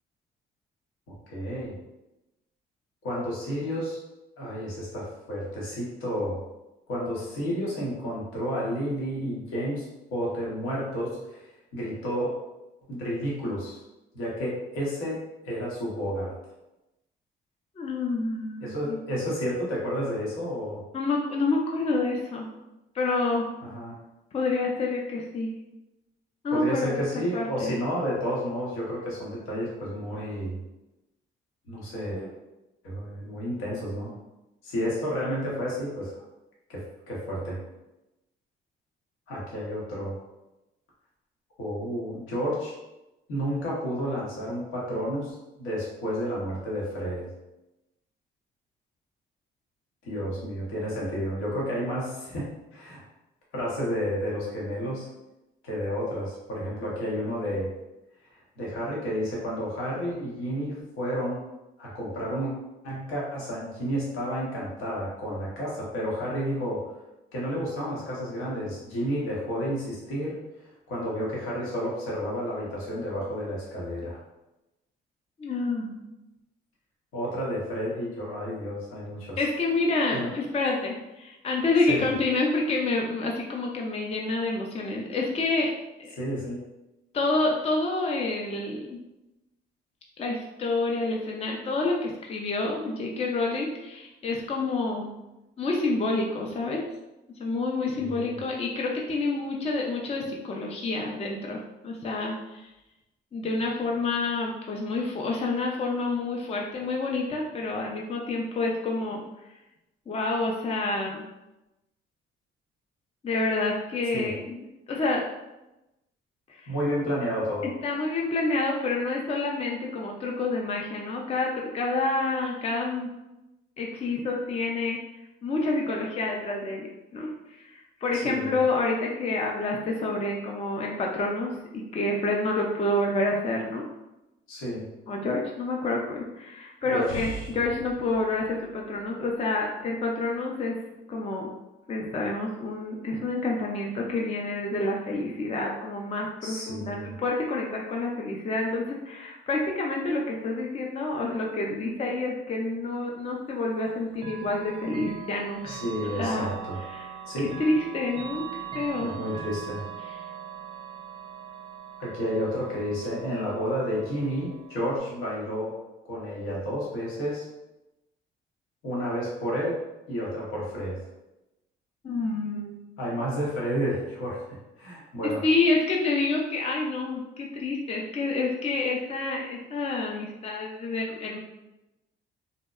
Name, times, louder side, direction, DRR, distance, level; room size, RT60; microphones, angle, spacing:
voice 1, 1.3-1.7 3.0-4.0 4.4-6.4 6.9-11.4 11.7-12.3 12.9-13.8 14.1-15.2 15.4-16.3 18.6-20.8 23.6-23.9 26.5-30.6 31.7-32.3 32.8-34.1 34.6-36.2 36.7-37.6 39.3-40.1 41.6-42.7 43.3-47.3 50.0-52.5 52.7-53.0 53.5-55.1 55.6-57.7 58.3-61.4 61.8-62.5 62.8-66.9 67.3-70.4 70.9-74.2 77.1-79.4 80.1-80.3 81.9-82.1 86.2-86.6 98.0-98.4 114.1-114.4 116.7-117.7 128.1-128.6 134.5-134.8 136.8-137.5 146.4-147.1 155.7-156.8 157.3-157.5 159.0-159.8 162.0-165.7 166.1-167.5 168.8-169.8 170.1-171.0 173.0-174.4 174.8-175.4, equal, 85° left, -5 dB, 0.8 m, -31 dB
voice 2, 17.8-19.0 20.9-22.5 22.9-23.5 24.3-25.5 26.4-27.8 75.4-76.1 79.4-85.7 86.0-86.1 87.1-89.0 90.2-95.1 95.6-96.8 97.4-102.7 103.3-109.2 110.1-111.2 113.2-114.6 114.9-115.3 116.5-116.7 117.6-123.1 123.8-125.0 125.4-127.3 127.6-133.8 135.1-140.8 141.1-141.5 141.9-155.8 156.2-156.5 156.9-157.0 157.6-158.5 158.7-159.2 172.0-173.0 175.2-181.4, left 2 dB, 30° left, -1 dB, 0.4 m, -28 dB
sound 1, 136.9-139.1, right 4 dB, 80° right, 0.5 m, -40 dB
Chime / Clock, 154.2-165.0, right 7 dB, 25° right, 0.5 m, -41 dB
2.7 x 2.1 x 2.2 m, 0.97 s
supercardioid pair, 70°, 21 cm